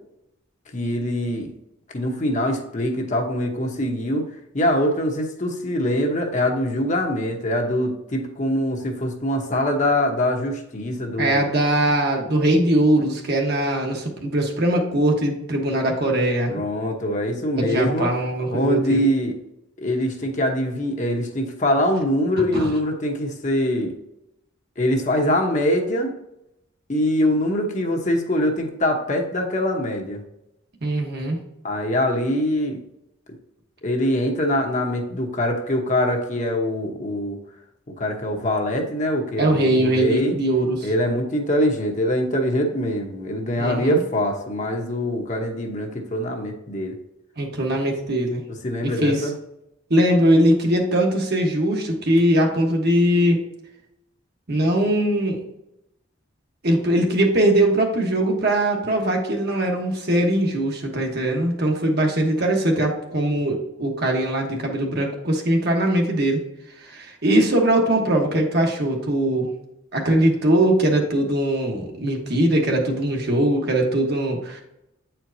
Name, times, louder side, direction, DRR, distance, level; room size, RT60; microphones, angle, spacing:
voice 1, 0.7-1.5 1.9-4.2 4.5-11.4 16.5-18.1 18.5-19.3 19.8-23.9 24.8-26.1 26.9-30.2 31.6-32.8 33.8-37.4 38.0-40.4 40.8-46.9 48.6-49.3, left 1 dB, 40° left, 2 dB, 0.9 m, -23 dB
voice 2, 11.2-16.6 17.6-19.0 22.5-22.7 30.8-31.4 39.4-40.9 43.6-44.0 47.4-48.4 48.8-49.3 49.9-53.4 54.5-55.4 56.6-66.4 66.8-69.5 69.9-74.6, right 1 dB, 55° right, 1 dB, 1.2 m, -21 dB
8.5 x 4.5 x 2.7 m, 0.86 s
head